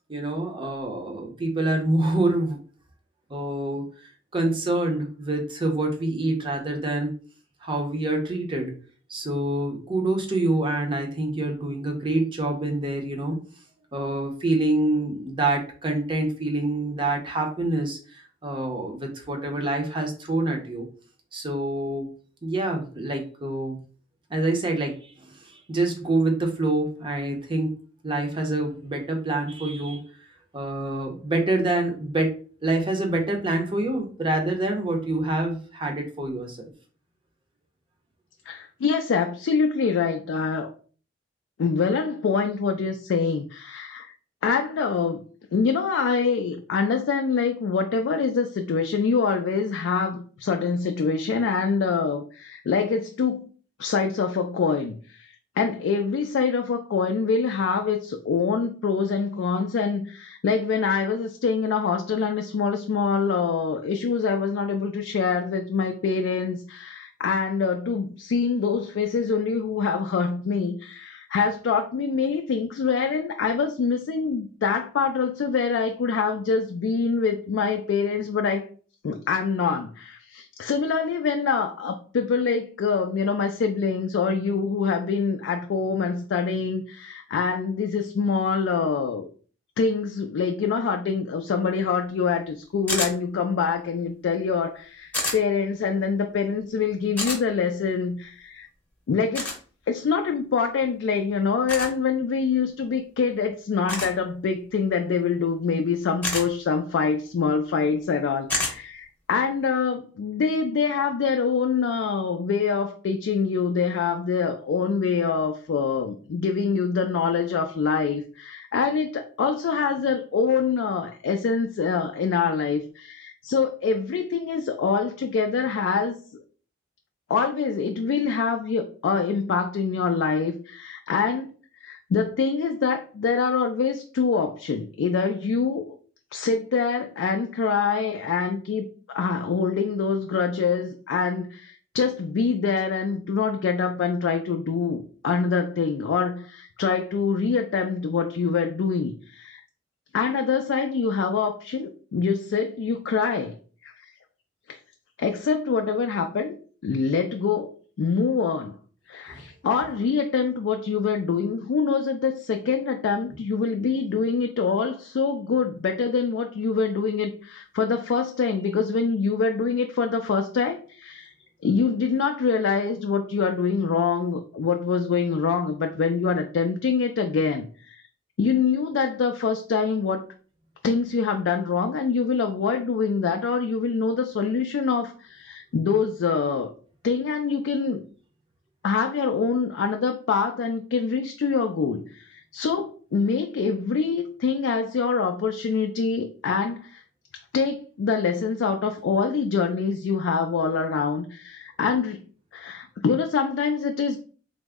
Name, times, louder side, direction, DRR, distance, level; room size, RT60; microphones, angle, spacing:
voice 1, 0.1-2.6 3.3-7.1 7.6-8.7 9.1-13.4 13.9-20.9 21.3-22.1 22.4-23.8 24.3-27.8 28.0-30.0 30.5-32.4 32.6-36.7 159.3-159.5, right 2 dB, 25° right, 3 dB, 0.6 m, -26 dB
voice 2, 38.5-40.7 41.6-44.1 44.4-45.2 45.5-53.5 53.8-78.7 79.0-89.3 89.8-98.7 99.1-99.5 99.9-126.2 127.3-131.5 131.8-136.0 136.3-149.6 150.1-153.5 153.8-153.9 154.7-154.8 155.2-156.5 156.8-157.7 158.0-158.8 159.1-171.3 171.6-178.0 178.4-180.3 180.8-186.7 187.0-188.0 188.8-197.0 197.5-202.2 202.5-204.2, left 5 dB, 85° left, 4 dB, 0.3 m, -25 dB
sound 1, 92.9-93.1 95.1-95.4 97.2-97.4 99.3-99.6 101.7-101.9 103.9-104.2 106.2-106.5 108.5-108.7, left 2 dB, 10° left, 0.8 m, -27 dB
3.4 x 2.0 x 3.5 m, 0.40 s
head